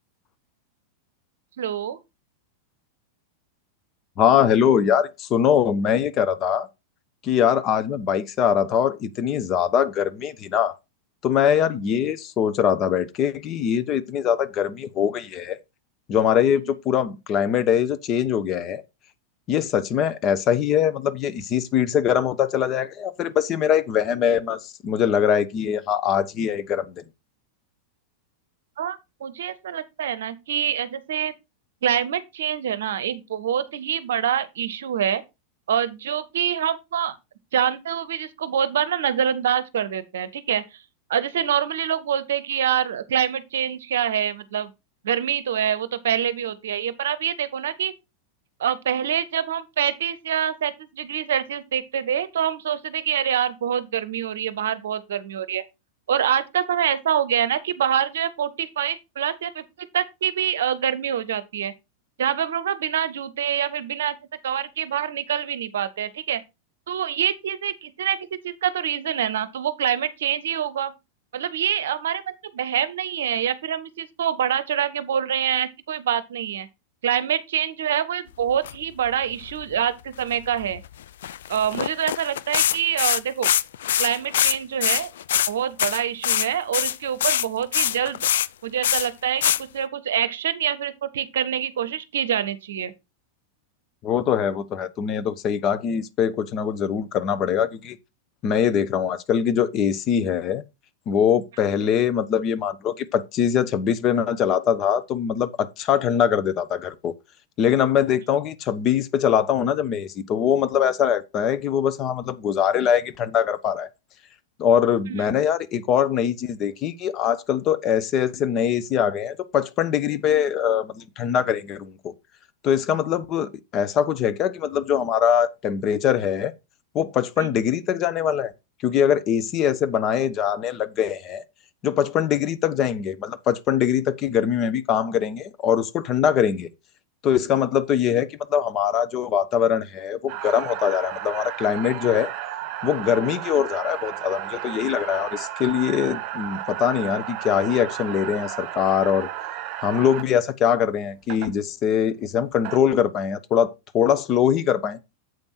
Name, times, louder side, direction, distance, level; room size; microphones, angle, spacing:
voice 1, 1.6-2.0 28.8-31.3 31.8-35.2 35.7-37.2 37.5-40.6 41.1-44.7 45.0-47.9 48.6-55.6 56.1-61.7 62.2-64.2 64.4-66.4 66.9-70.9 71.3-72.2 72.5-76.7 77.0-80.8 81.5-83.5 84.0-85.1 85.5-88.2 88.6-92.9 115.1-115.2 127.4-127.5, right 9 dB, 70° right, 0.7 m, -25 dB
voice 2, 4.2-6.7 7.2-10.7 11.2-15.6 16.1-18.8 19.5-26.9 94.0-98.0 98.4-100.6 101.1-107.1 107.6-113.9 114.6-122.1 122.6-126.5 126.9-128.5 128.8-131.4 131.8-136.7 137.2-142.3 142.8-149.3 149.8-155.0, left 9 dB, 35° left, 0.8 m, -22 dB
sound 1, 78.5-78.7 79.1-79.2 79.5-79.6 80.2-80.9 81.2-84.6 84.8-85.5 85.8-86.5 86.7-88.5 88.8-89.1 89.4-89.6, left 11 dB, 65° left, 0.3 m, -23 dB
sound 2, 140.3-150.2 151.3-151.5 152.4-152.8, right 13 dB, 45° right, 1.1 m, -33 dB
7.9 x 5.3 x 4.4 m
figure-of-eight pair, 95°, 0 cm